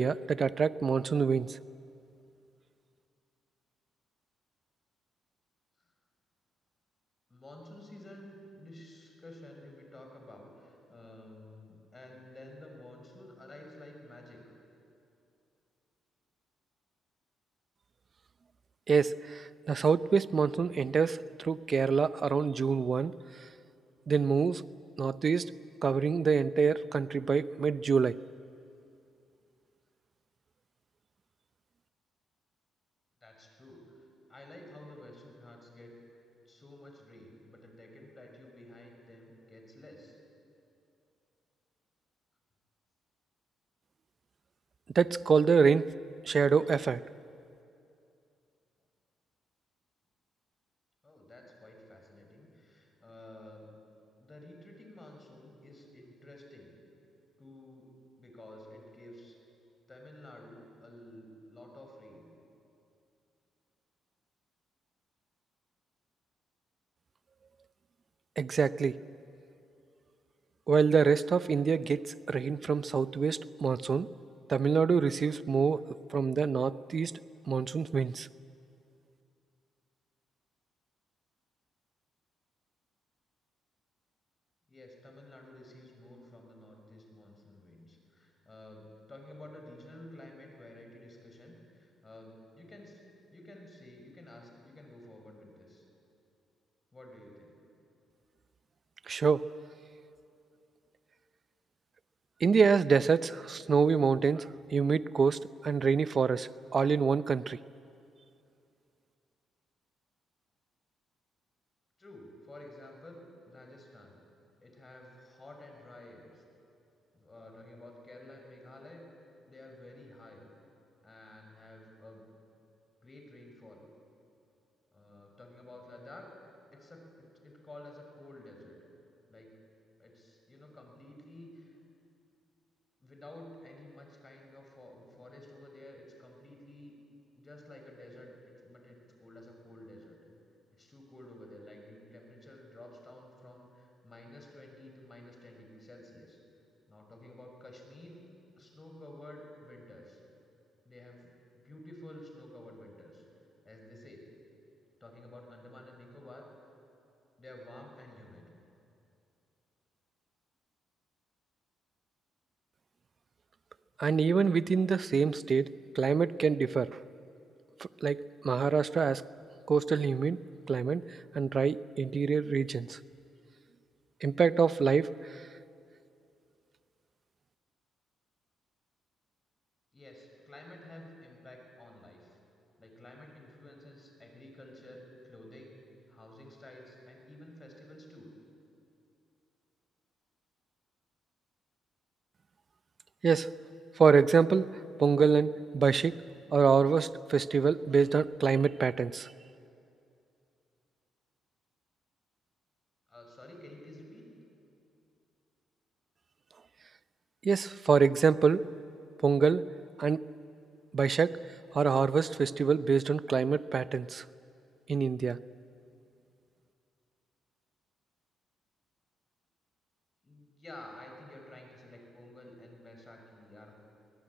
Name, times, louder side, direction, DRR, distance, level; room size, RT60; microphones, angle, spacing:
voice 1, 0.0-1.6 18.9-23.1 24.1-24.6 25.0-25.5 25.8-28.2 44.9-45.9 46.2-47.0 68.4-69.0 70.7-74.1 74.5-75.8 76.1-77.1 77.5-78.3 99.1-99.5 102.4-107.6 164.0-165.7 165.9-166.9 167.8-169.2 169.7-170.4 170.7-173.0 174.2-175.4 193.2-193.5 194.0-194.7 195.0-196.2 196.5-199.3 207.4-208.6 209.2-209.7 210.0-210.3 210.9-211.4 211.7-214.2 214.9-215.4, right 5 dB, 45° right, 16 dB, 0.6 m, -26 dB
voice 2, 7.3-14.5 33.2-35.9 36.5-40.2 51.0-53.7 54.2-56.8 57.4-57.9 58.2-59.4 59.9-62.3 84.7-93.0 93.3-95.8 96.9-97.6 112.0-114.2 114.6-116.4 117.1-119.0 119.5-120.5 121.0-122.3 123.0-123.8 124.9-126.3 126.7-127.0 127.4-128.8 129.3-129.5 130.0-131.8 133.0-136.9 137.4-140.2 140.8-146.4 146.9-148.2 148.6-150.2 150.8-153.2 153.6-154.2 155.0-156.5 157.4-158.5 179.9-182.4 182.8-188.3 203.1-204.2 220.2-223.7, left 1 dB, 25° left, 3 dB, 6.3 m, -51 dB
24.0 x 19.0 x 9.0 m, 2.6 s
cardioid pair, 90°, 0 cm